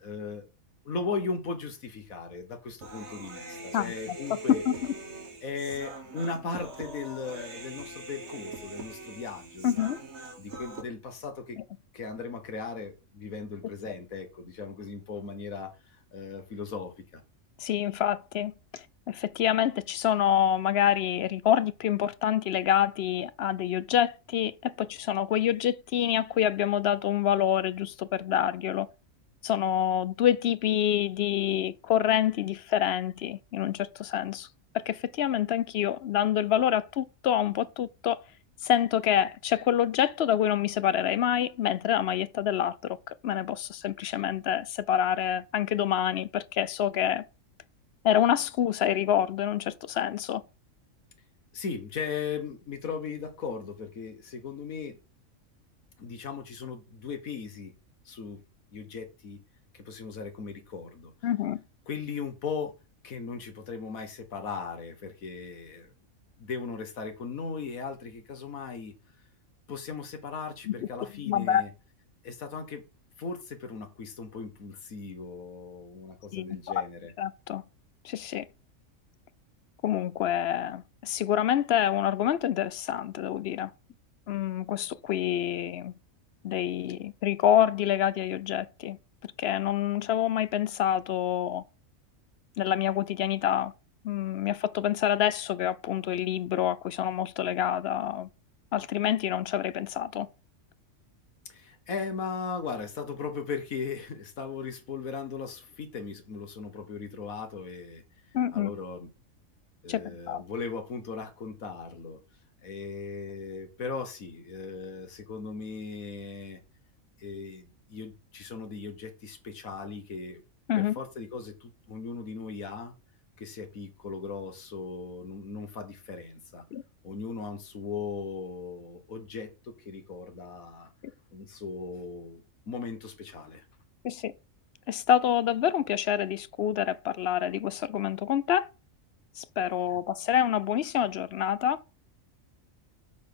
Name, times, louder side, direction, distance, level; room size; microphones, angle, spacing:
voice 1, 0.0-0.5 0.9-4.6 5.4-9.8 10.4-11.6 11.9-15.7 16.1-17.2 51.5-55.0 56.0-57.7 58.1-58.4 58.7-59.4 59.7-61.1 61.9-62.7 63.0-65.9 66.4-69.0 69.7-71.7 72.2-72.8 73.2-77.1 101.5-108.0 108.5-109.1 109.8-112.2 112.6-116.6 117.2-120.4 120.7-122.9 123.4-126.7 127.0-130.9 131.3-133.7 139.9-140.0, left 5 dB, 85° left, 1.8 m, -37 dB
Human voice, 2.8-10.8, right 2 dB, 55° right, 1.7 m, -42 dB
voice 2, 3.7-4.2 4.5-4.7 9.6-10.0 17.6-28.9 29.4-34.5 34.7-38.2 38.6-47.2 48.0-50.4 61.2-61.6 70.7-70.8 71.3-71.6 76.3-76.6 77.2-77.6 78.0-78.5 79.8-83.7 84.3-85.9 86.4-89.0 89.4-91.6 92.6-93.7 94.0-98.3 98.7-100.3 108.3-108.7 109.9-110.4 120.7-121.0 126.7-126.8 134.0-134.3 134.9-138.7 139.4-141.8, left 10 dB, 60° left, 0.7 m, -27 dB
8.1 x 4.1 x 6.8 m
omnidirectional pair, 1.4 m